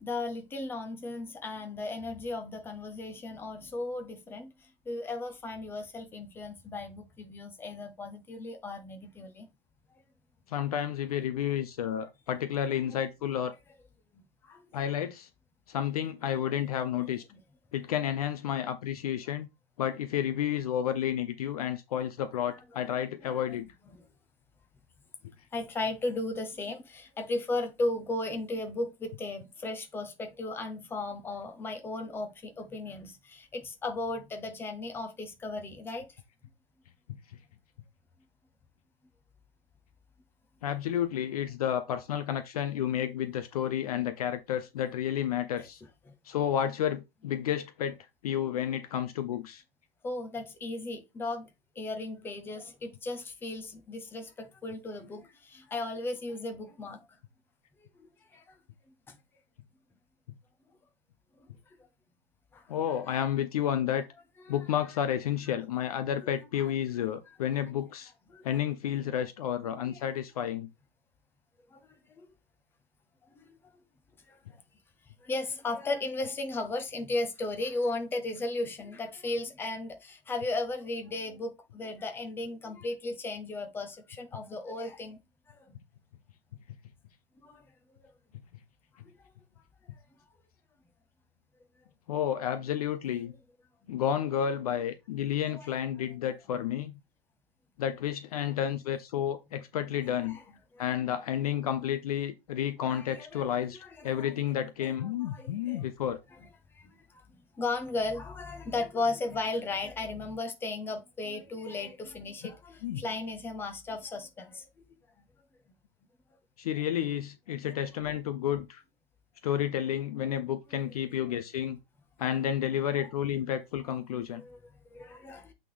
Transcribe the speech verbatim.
The little nonsense and the energy of the conversation are so different. Do you ever find yourself influenced by book reviews, either positively or negatively? Sometimes if a review is uh, particularly insightful or highlights something I wouldn't have noticed, it can enhance my appreciation. But if a review is overly negative and spoils the plot, I try to avoid it. I try to do the same. I prefer to go into a book with a fresh perspective and form uh, my own op- opinions. It's about the journey of discovery, right? Absolutely, it's the personal connection you make with the story and the characters that really matters. So, what's your biggest pet peeve when it comes to books? Oh, that's easy. Dog earring pages. It just feels disrespectful to the book. I always use a bookmark. Oh, I am with you on that. Bookmarks are essential. My other pet peeve is uh, when a book's ending feels rushed or uh, unsatisfying. Yes, after investing hours into a story, you want a resolution that feels. And have you ever read a book where the ending completely changed your perception of the whole thing? Oh, absolutely. Gone Girl by Gillian Flynn did that for me. The twists and turns were so expertly done, and the ending completely recontextualized everything that came before. Gone Girl, that was a wild ride. I remember staying up way too late to finish it. Flynn is a master of suspense. She really is. It's a testament to good storytelling when a book can keep you guessing and then deliver a truly impactful conclusion.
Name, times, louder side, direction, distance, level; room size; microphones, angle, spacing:
voice 1, 0.0-9.5 9.9-10.0 14.1-14.6 16.3-16.4 17.3-17.4 23.2-23.7 23.9-24.0 25.5-36.2 45.6-45.7 46.1-46.2 50.0-57.0 57.9-58.6 59.1-59.2 61.4-61.5 61.8-61.9 62.5-63.2 63.8-63.9 64.5-64.6 65.4-65.6 66.1-66.7 67.5-67.6 68.3-68.4 69.8-70.0 71.7-72.3 73.3-73.6 74.3-74.4 75.2-85.2 85.5-85.8 87.4-87.6 88.0-88.1 89.0-89.1 93.8-93.9 95.5-95.7 100.0-100.9 102.9-104.4 105.2-105.8 106.3-114.9 115.2-115.3 123.0-123.1 124.3-125.5, left 2 dB, 5° left, 0.9 m, -36 dB
voice 2, 10.5-13.5 14.7-15.3 15.7-17.2 17.7-19.5 19.8-23.7 40.6-45.8 46.2-48.0 48.2-49.6 62.7-64.1 64.5-68.1 68.4-70.7 92.1-93.3 93.9-97.0 97.8-100.4 100.8-106.2 112.8-113.0 116.6-118.8 119.4-121.8 122.2-124.4, left 10 dB, 40° left, 0.7 m, -31 dB
8.2 x 3.8 x 3.6 m
figure-of-eight pair, 125°, 30 cm